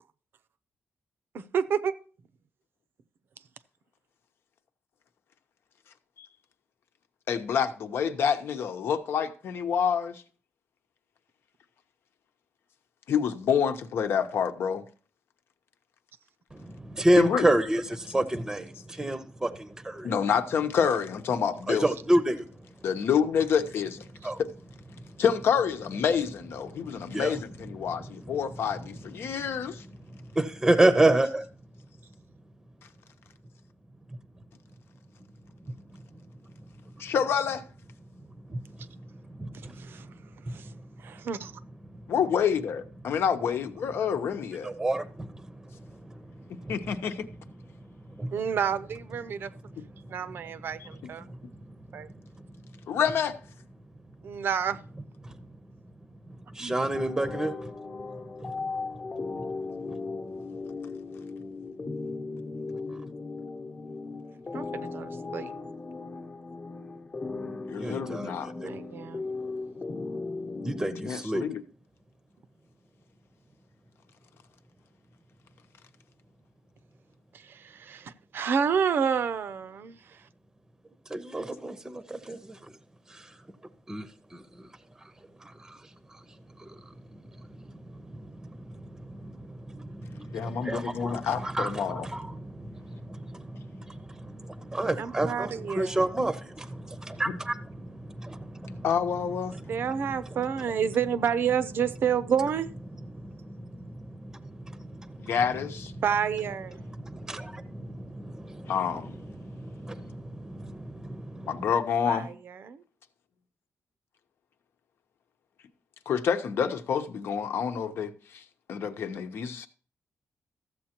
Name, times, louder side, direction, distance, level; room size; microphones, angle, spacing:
voice 1, 1.3-1.9 39.5-40.1 40.5-40.7 41.0-41.5 48.3-49.5 50.1-51.3 51.9-52.1 54.2-54.8 56.6-56.7 64.5-65.5 68.6-69.2 77.3-80.2 95.0-96.2 99.7-102.7 106.0-107.0 112.1-112.8, right 7 dB, 65° right, 0.6 m, -29 dB
voice 2, 7.3-10.2 13.1-14.8 17.2-17.5 20.0-21.9 22.8-24.1 25.2-29.8 37.0-37.6 42.1-44.7 46.7-47.3 52.9-53.3 67.7-68.5 71.1-71.6 90.3-92.1 98.8-99.5 105.2-105.9 108.7-109.1 111.5-112.3 116.1-118.4 118.7-119.7, left 7 dB, 75° left, 0.9 m, -28 dB
voice 3, 16.5-20.1 21.7-22.5 24.2-24.4 26.8-27.3 30.4-31.4 38.5-38.9 39.4-39.8 40.5-40.6 44.6-45.6 45.9-46.3 46.6-46.7 48.2-48.3 51.2-51.3 55.2-55.4 56.5-57.5 58.4-58.5 67.8-68.7 70.6-71.4 81.1-82.6 83.1-83.3 83.9-84.1 84.3-84.4 85.4-85.8 86.6-86.8 87.1-87.2 87.5-87.6 87.9-98.9 99.7-99.8 103.1-105.3 107.0-108.7 109.3-111.7, right 1 dB, 15° right, 0.7 m, -30 dB
sound 1, 56.9-71.2, left 3 dB, 35° left, 1.0 m, -37 dB
13.5 x 7.7 x 2.9 m
cardioid pair, 125°, 4 cm